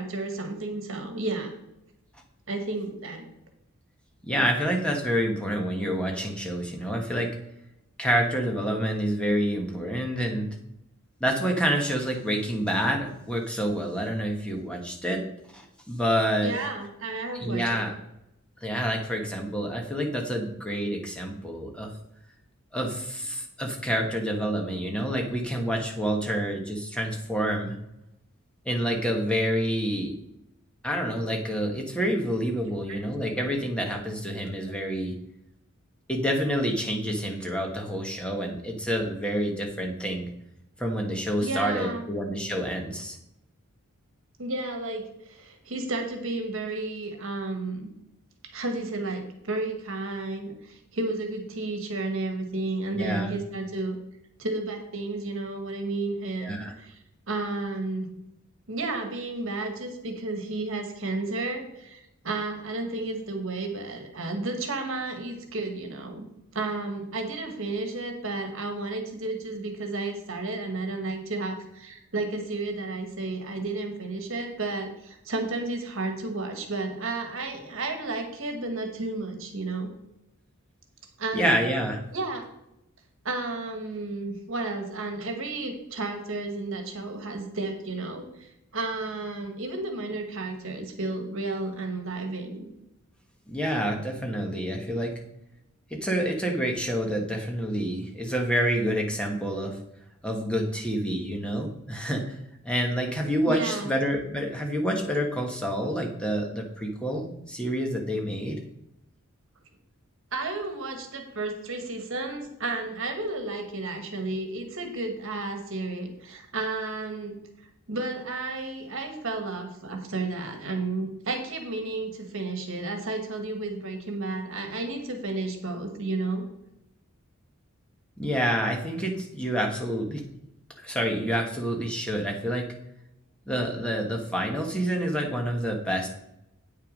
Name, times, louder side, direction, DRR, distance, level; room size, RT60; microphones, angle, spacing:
voice 1, 0.0-1.5 2.5-3.2 16.4-17.8 32.9-33.0 41.4-42.0 44.4-47.9 48.4-54.0 54.4-57.0 57.3-58.1 58.7-66.2 66.5-79.9 81.2-81.5 82.1-82.5 83.2-92.7 103.5-103.9 110.3-117.4 117.9-126.4, right 2 dB, 65° right, 5 dB, 1.6 m, -32 dB
voice 2, 4.2-7.4 8.0-10.5 11.2-15.2 15.5-16.5 17.4-17.9 18.6-21.9 22.7-27.8 28.6-30.1 30.8-35.1 36.1-40.3 40.8-43.2 52.9-53.3 56.4-56.7 81.3-82.0 93.5-95.1 95.9-99.8 100.2-102.3 102.6-108.6 128.2-130.2 130.8-132.7 133.5-136.1, equal, 5° left, 1 dB, 1.4 m, -28 dB
8.8 x 6.6 x 5.2 m, 0.84 s
head